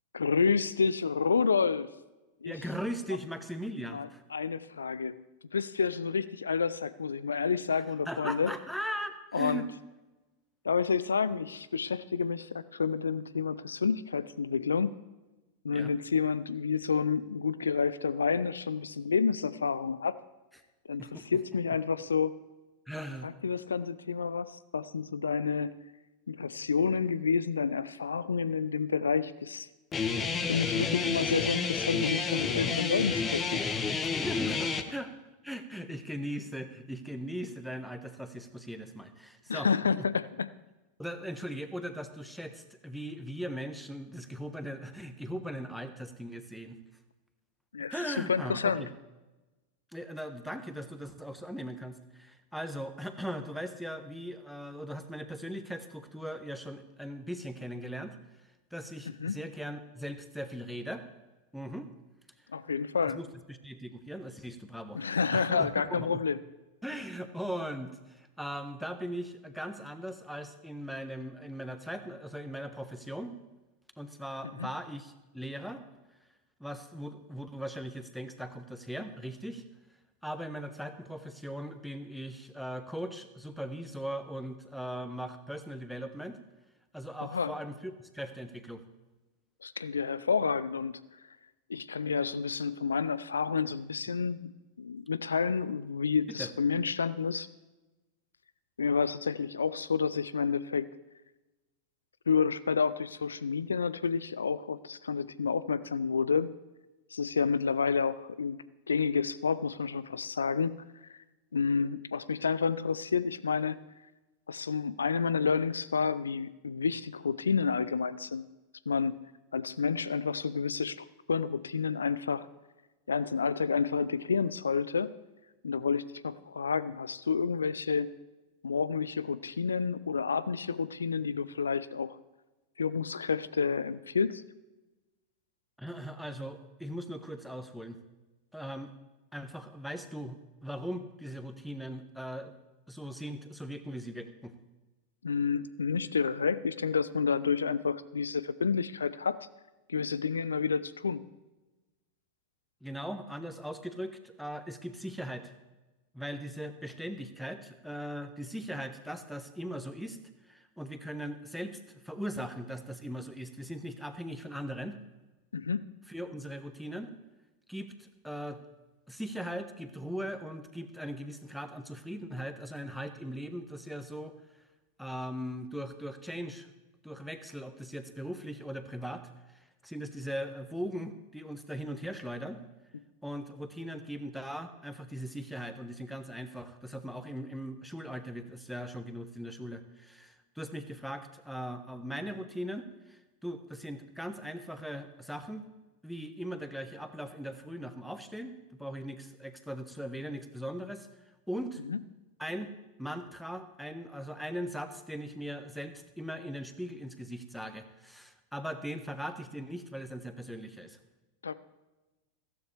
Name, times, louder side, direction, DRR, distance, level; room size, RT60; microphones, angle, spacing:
voice 1, 0.1-1.9 2.4-2.5 3.9-5.1 5.5-8.5 9.3-9.7 10.6-15.0 15.6-20.1 20.9-22.3 23.2-25.7 26.3-29.7 30.5-33.6 39.5-40.5 47.7-48.8 59.2-59.4 62.5-63.2 64.9-66.4 74.6-74.7 87.3-87.5 89.6-91.0 91.7-94.5 94.8-97.5 98.8-100.9 102.3-106.5 107.1-108.6 108.9-110.8 111.5-113.8 114.5-118.4 118.9-119.2 119.5-121.0 121.3-122.5 123.1-125.1 125.6-128.1 128.6-132.2 132.8-134.4 145.2-149.5 149.9-151.2 165.5-165.9 201.9-202.0 211.4-211.5, left 5 dB, 80° left, 17 dB, 0.5 m, -29 dB
voice 2, 2.4-4.2 8.0-9.7 15.7-15.9 21.0-21.3 22.9-23.3 34.0-35.1 35.4-40.0 41.0-46.8 47.9-48.9 49.9-58.2 58.7-61.0 61.5-61.9 63.0-65.0 65.3-66.2 66.8-73.4 74.0-75.8 76.6-79.6 80.2-86.4 86.9-88.8 96.3-96.5 135.8-138.0 138.5-138.9 139.3-142.5 142.9-144.5 152.8-155.5 156.1-160.2 160.5-161.8 162.0-165.0 166.1-167.1 167.7-168.6 169.1-174.3 175.0-176.7 177.0-179.3 179.8-182.6 183.2-195.6 196.0-198.5 198.8-201.1 201.5-201.8 202.4-202.7 203.0-211.0, equal, ahead, 8 dB, 1.3 m, -39 dB
Guitar, 29.9-34.8, left 5 dB, 25° left, 1.2 m, -30 dB
15.0 x 14.0 x 3.3 m, 1.1 s
figure-of-eight pair, 90°, 0 cm